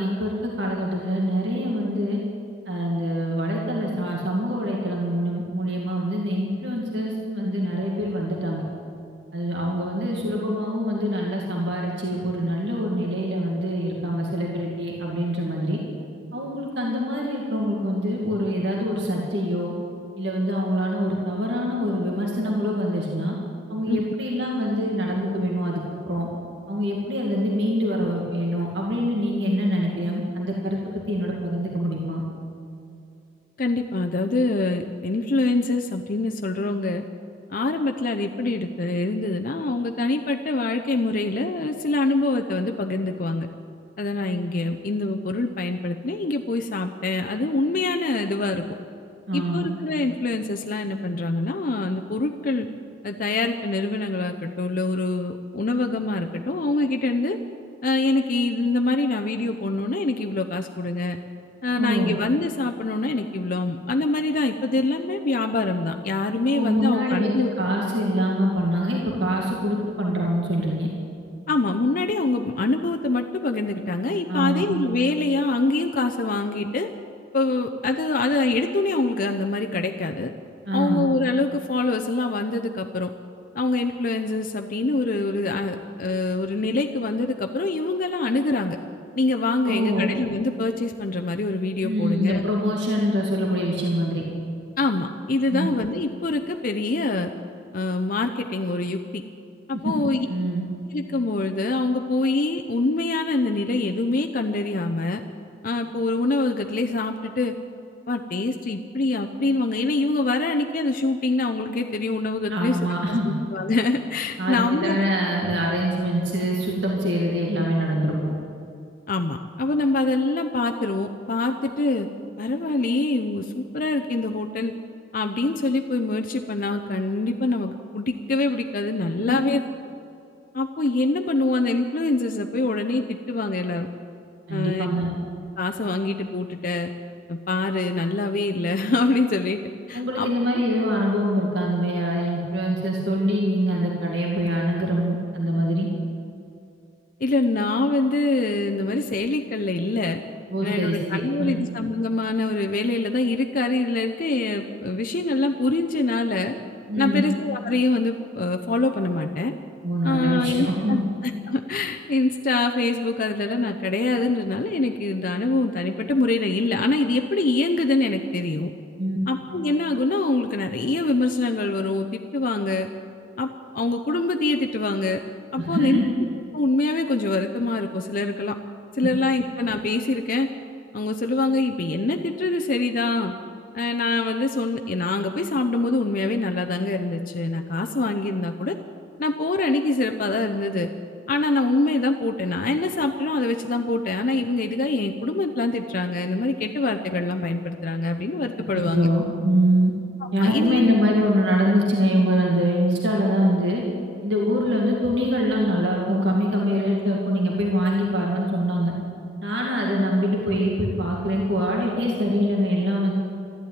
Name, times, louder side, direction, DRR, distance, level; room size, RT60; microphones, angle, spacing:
voice 1, 0.0-2.2 2.7-8.6 9.3-15.8 16.3-19.7 20.2-23.3 23.7-26.3 26.7-32.2 49.3-49.7 61.7-62.2 66.5-70.9 74.3-74.8 80.7-81.1 89.6-90.1 91.8-94.2 95.5-95.7 99.8-99.9 100.3-100.6 112.5-113.4 114.4-118.3 129.3-129.4 134.5-135.1 139.9-145.9 150.5-151.6 156.9-157.3 159.8-161.0 169.0-169.2 175.6-176.0 198.9-199.9 200.3-203.8 204.2-208.9 209.4-213.1, equal, 65° right, -1 dB, 2.1 m, -24 dB
voice 2, 33.6-37.0 37.5-43.5 44.0-48.6 49.3-52.7 53.0-57.4 57.8-61.2 61.6-67.5 71.5-76.9 77.3-80.3 80.7-83.1 83.5-88.8 89.2-92.4 94.8-97.3 97.7-99.2 99.7-100.3 100.9-105.2 105.6-107.5 108.1-112.8 113.5-115.0 119.1-122.1 122.4-124.7 125.1-129.6 130.5-133.9 134.5-134.9 135.6-136.9 137.3-139.6 139.9-140.6 147.2-150.2 150.6-156.5 157.0-159.5 160.0-168.7 169.3-172.9 173.4-175.2 175.5-176.0 176.5-178.5 178.9-180.5 180.9-183.3 183.7-188.7 189.2-190.9 191.3-199.1 200.4-201.0, left 2 dB, 50° left, 5 dB, 0.6 m, -24 dB
13.5 x 11.5 x 9.2 m, 2.5 s
head